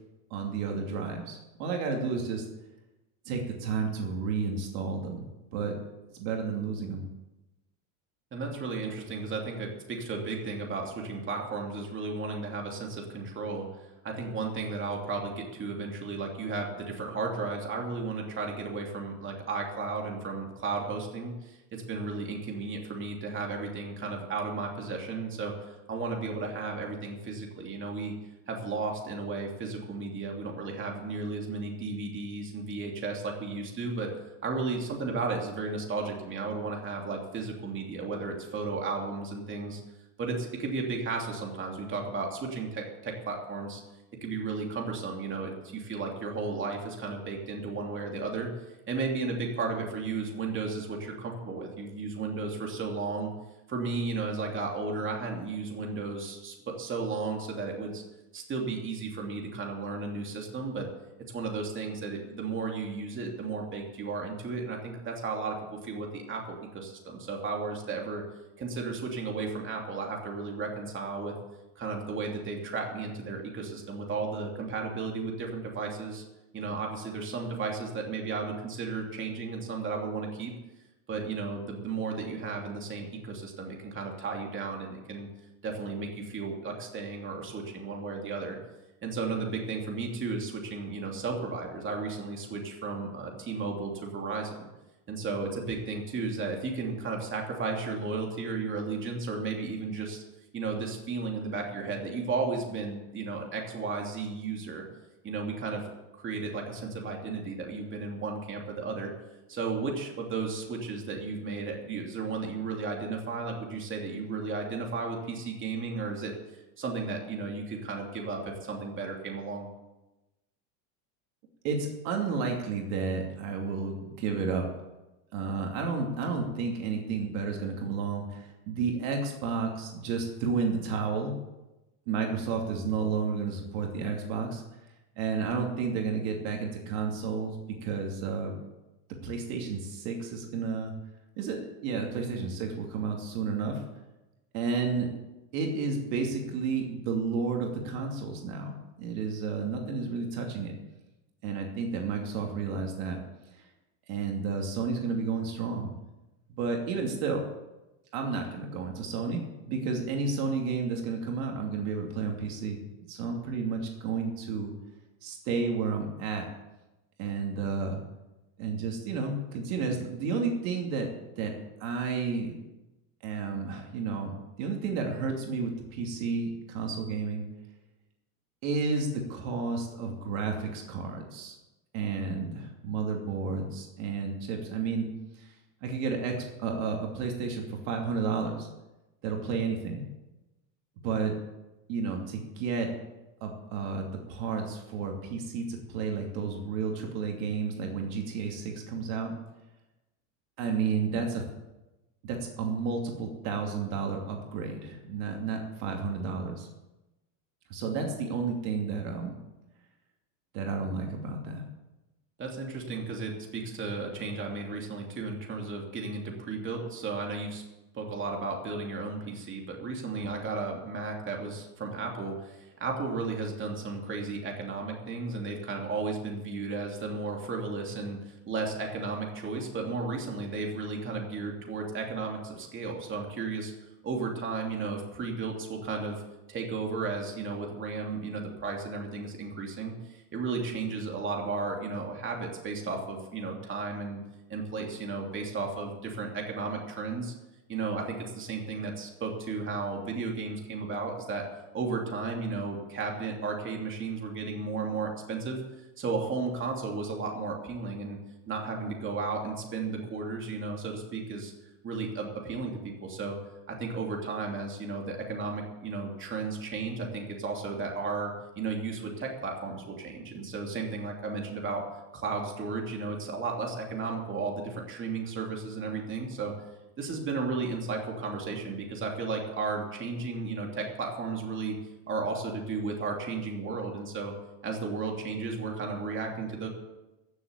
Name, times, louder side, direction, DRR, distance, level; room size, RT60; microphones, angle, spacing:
voice 1, 0.3-2.4 3.3-5.2 5.5-5.8 6.1-7.1 121.6-124.7 125.3-131.3 132.1-134.6 135.2-138.6 139.2-140.9 141.4-143.8 144.5-145.1 145.5-150.7 151.4-153.2 153.6-153.7 154.1-155.9 156.5-157.4 158.1-164.7 165.2-166.5 167.2-168.0 168.6-171.1 171.4-171.5 171.8-172.5 173.2-177.4 178.6-181.5 181.9-185.1 185.4-185.5 185.8-188.7 189.2-190.0 191.0-191.4 191.9-192.9 193.4-199.3 200.6-201.5 202.2-206.7 207.7-209.4 210.5-211.6, right 5 dB, 65° right, 2 dB, 2.7 m, -31 dB
voice 2, 8.3-28.1 28.5-34.1 34.4-39.8 40.2-43.8 44.2-53.3 53.7-58.0 58.3-60.9 61.3-68.2 68.6-71.3 71.7-76.2 76.5-80.5 81.1-85.3 85.6-88.6 89.0-94.7 95.1-100.2 100.5-104.8 105.2-105.8 106.2-109.1 109.5-119.7 212.4-217.6 217.9-233.7 234.0-236.2 236.5-244.2 244.5-247.3 247.7-251.4 251.7-255.6 256.0-258.2 258.5-261.5 261.8-263.4 263.7-271.8 272.1-276.5 277.0-281.8 282.1-284.3 284.6-286.7, right 4 dB, 30° right, 0 dB, 3.0 m, -34 dB
15.0 x 7.4 x 8.2 m, 1.0 s
supercardioid pair, 125°, 41 cm